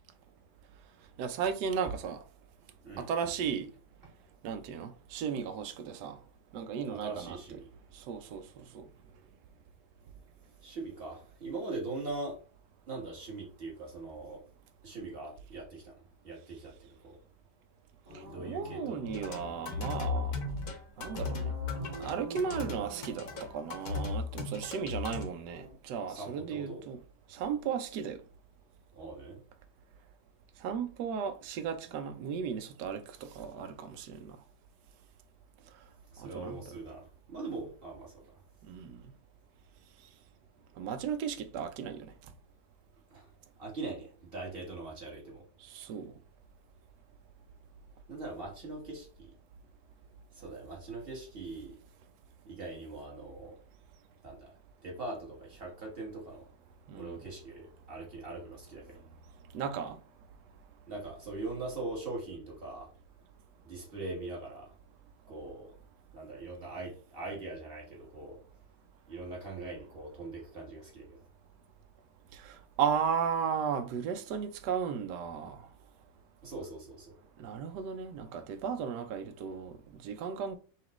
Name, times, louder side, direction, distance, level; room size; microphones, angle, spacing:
voice 1, 1.2-2.2 3.0-3.7 4.4-6.2 6.5-7.4 7.9-8.9 18.1-20.4 21.0-21.5 22.0-27.0 27.3-28.2 30.6-34.4 36.2-36.6 38.6-39.0 40.8-42.1 45.6-46.1 56.9-57.2 59.5-60.0 72.3-75.7 77.4-80.6, right 7 dB, 70° right, 1.2 m, -35 dB
voice 2, 6.9-7.7 10.6-12.4 12.9-14.4 14.8-16.0 16.2-17.2 18.3-19.1 26.1-26.8 28.9-29.4 36.1-38.2 43.1-43.3 43.6-45.4 48.1-49.3 50.3-51.8 52.4-53.6 54.2-54.5 54.8-56.5 56.9-59.0 60.9-62.9 63.6-64.7 65.3-65.7 66.1-68.4 69.1-71.2 76.4-77.2, right 2 dB, 35° right, 1.5 m, -41 dB
sound 1, 18.0-25.7, right 1 dB, 55° right, 2.6 m, -48 dB
sound 2, 19.1-25.2, left 4 dB, 60° left, 1.1 m, -36 dB
5.9 x 2.4 x 3.0 m
omnidirectional pair, 2.0 m